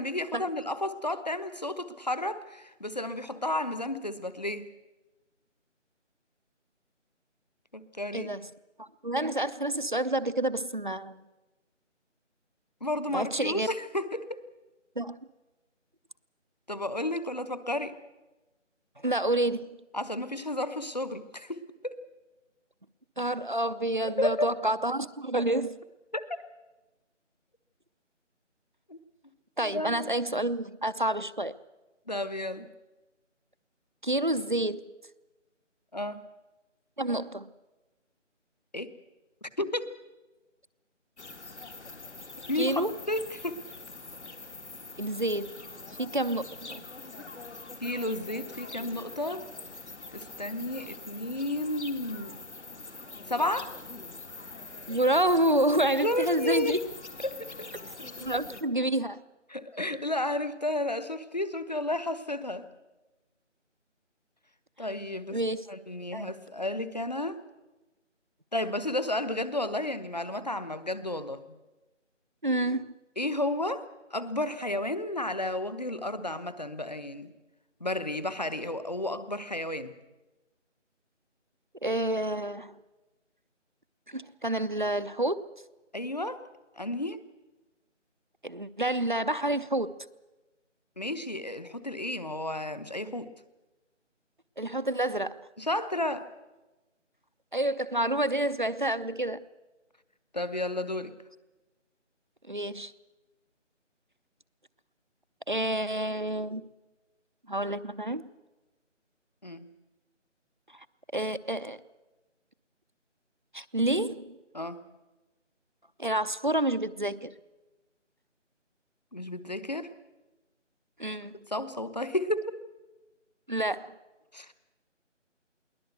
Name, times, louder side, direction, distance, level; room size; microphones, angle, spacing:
voice 1, 0.0-4.7 7.7-8.3 12.8-14.4 16.7-17.9 19.9-22.0 24.0-24.5 26.1-26.4 28.9-29.0 29.6-30.1 32.1-32.7 35.9-36.2 38.7-38.9 39.4-39.9 42.5-43.6 47.8-49.5 50.1-52.4 53.3-53.7 56.0-56.8 57.2-57.7 59.5-62.7 64.8-65.4 65.7-67.4 68.5-71.6 73.2-77.3 77.8-79.9 85.9-86.4 86.8-87.2 91.0-93.3 95.6-96.3 100.3-101.1 109.4-109.7 114.5-114.8 119.1-119.9 121.5-122.4 124.3-124.5, left 1 dB, 35° left, 1.0 m, -32 dB
voice 2, 8.1-8.5 8.8-11.2 13.1-13.7 15.0-15.2 19.0-19.7 23.2-25.8 29.6-31.5 34.0-34.8 37.0-37.5 42.6-42.9 45.0-45.6 46.0-46.8 54.9-56.8 58.2-59.2 65.3-65.7 66.1-66.2 72.4-72.9 81.8-82.8 84.1-85.5 88.4-90.0 94.6-95.4 97.5-99.5 102.5-102.9 105.5-106.7 107.5-108.3 110.7-110.8 111.1-111.8 113.5-114.4 116.0-117.3 121.0-121.3 123.5-123.9, right 1 dB, 40° right, 0.6 m, -28 dB
sound 1, 41.2-58.6, left 3 dB, 65° left, 1.9 m, -44 dB
22.5 x 17.5 x 8.0 m
figure-of-eight pair, 175°, 37 cm